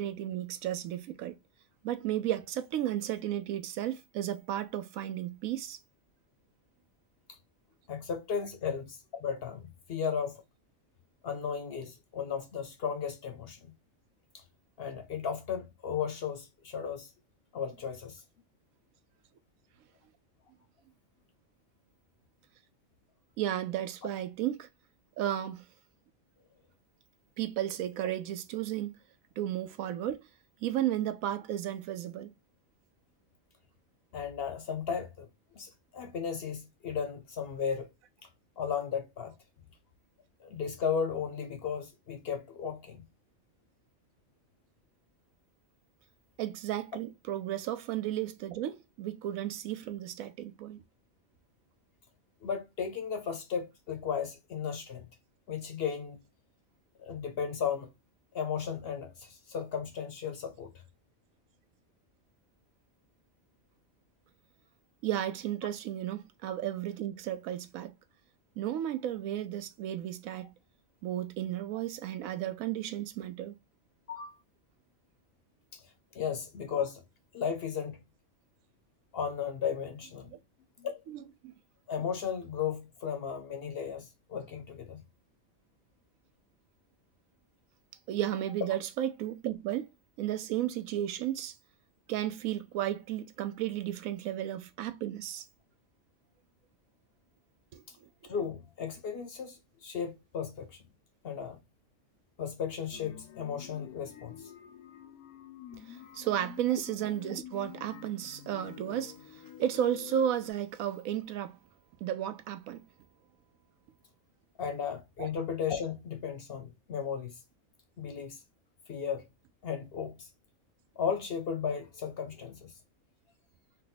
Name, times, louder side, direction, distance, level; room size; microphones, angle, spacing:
voice 1, 0.0-1.4 1.8-5.8 23.4-24.7 25.2-25.6 27.4-28.9 29.4-30.2 30.6-32.3 46.4-50.8 65.0-67.9 68.6-70.5 71.0-73.5 80.2-80.4 81.1-81.5 88.1-89.9 90.2-91.5 92.1-95.4 97.7-98.3 105.8-111.6 112.0-112.8 115.2-115.3, right 11 dB, 85° right, 1.0 m, -33 dB
voice 2, 7.9-10.4 11.2-13.7 14.3-14.4 14.8-17.1 17.5-18.2 34.1-37.9 38.6-39.3 40.4-43.0 52.4-55.1 55.5-56.2 57.0-57.9 58.3-60.7 74.1-74.4 75.7-75.8 76.1-77.0 77.3-78.0 79.1-80.3 80.8-81.0 81.9-85.0 97.9-98.0 98.2-100.8 101.2-101.6 102.4-104.5 114.6-117.4 118.0-118.4 118.9-119.3 119.6-120.3 121.0-122.8, left 7 dB, 60° left, 0.7 m, -35 dB
sound 1, 102.9-110.5, left 11 dB, 85° left, 1.0 m, -48 dB
3.7 x 2.2 x 3.9 m
omnidirectional pair, 1.4 m